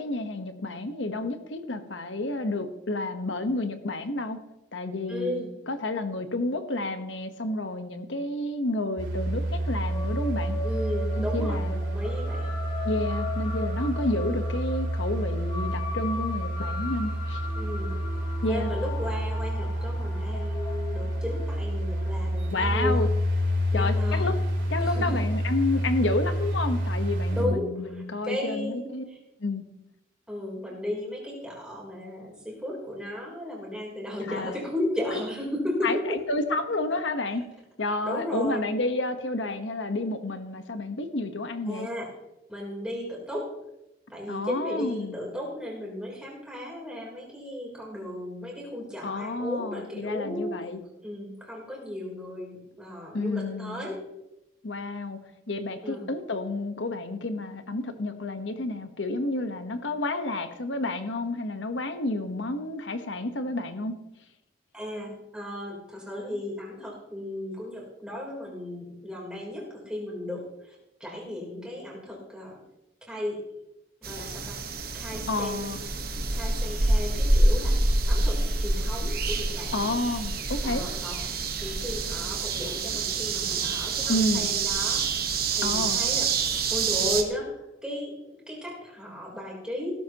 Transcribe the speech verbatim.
Cái nhà hàng Nhật Bản thì đâu nhất thiết là phải, ơ, được làm bởi người Nhật Bản đâu, tại vì Ừm. có thể là người Trung Quốc làm nè, xong rồi những cái người từ nước khác làm nữa, đúng hông bạn? Ừm, Nên đúng chi rồi, là mình đồng ý với bạn. yeah, nên chi là nó hông có giữ được cái khẩu vị đặc trưng của người Nhật Bản nên Ừm, yeah, mà yeah. lúc qua quan Nhật á mình ăn được chính tay người Nhật làm, mình thấy Wow! ngon, Trời, chắc lúc ờ. chắc lúc đó bạn ăn ăn dữ lắm, đúng hông? Tại vì bạn Đúng, mình mình coi trên cái mấy cái ừm. ừ, mình đi mấy cái chợ mà seafood của nó là mình ăn từ đầu chợ Wow! tới cuối chợ. Hải sản tươi sống luôn đó hả bạn? Trời ơi! Đúng Ủa mà rồi. bạn đi, ơ, theo đoàn hay là đi một mình mà sao bạn biết nhiều chỗ ăn vậy? À, mình đi tự túc, tại vì chính vì đi Ồ! tự túc nên mình mới khám phá ra mấy cái con đường, mấy cái khu chợ Ồ! ăn uống mà, Thì ra kiểu, là như vậy. ừm, không có nhiều người, ờ, du lịch Ừm. tới. Wow! Vậy bạn cái Ờ. ấn tượng của bạn khi mà ẩm thực Nhật là như thế nào? Kiểu, giống như là, nó có quá lạc so với bạn hông? Hay là nó quá nhiều món hải sản so với bạn hông? À, ờ, thật sự thì ẩm thực, ừm, của Nhật đối với mình gần đây nhất là khi mình được trải nghiệm cái ẩm thực, ờ, kai gọi là sao ta? Kaisen, Ờ. Kaizenkai, cái kiểu là ẩm thực truyền thống của Nhật Bản. Ồ! Ờ, OK. họ thì khi họ phục vụ cho mình khi mà mình ở cái Ừm. onsen đó thì mình Ồ! thấy là, ôi trời ơi, nó cái cái cách họ bài trí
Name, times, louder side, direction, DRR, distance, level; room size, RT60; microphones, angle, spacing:
voice 1, 0.0-4.4 4.7-10.6 11.2-11.8 12.8-17.4 18.4-18.7 22.5-23.1 23.7-24.4 24.7-29.1 29.4-29.6 34.3-34.5 35.8-37.4 37.8-41.9 44.3-45.2 49.0-50.8 53.1-53.9 54.6-55.2 55.5-63.9 75.3-75.8 79.7-80.8 84.1-84.5 85.6-86.0, left 2 dB, 75° left, 8 dB, 1.2 m, -30 dB
voice 2, 5.1-5.5 10.6-12.5 17.6-18.0 18.4-23.0 23.7-24.3 24.8-25.2 27.3-27.7 28.2-28.8 29.1-29.2 30.3-36.0 38.0-38.6 41.7-42.1 42.5-43.5 44.1-50.6 51.0-54.0 55.8-56.0 64.7-70.8 71.0-72.6 73.1-73.4 74.0-74.6 74.9-75.8 76.3-77.8 78.1-79.9 80.6-81.3 81.6-89.9, left 1 dB, 5° right, -3 dB, 3.7 m, -35 dB
sound 1, 9.0-27.5, equal, 75° right, 3.4 m, -29 dB
sound 2, 9.6-24.4, left 4 dB, 30° left, 5.0 m, -39 dB
sound 3, 74.0-87.2, right 3 dB, 50° right, 1.3 m, -27 dB
16.5 x 13.0 x 3.0 m, 0.92 s
head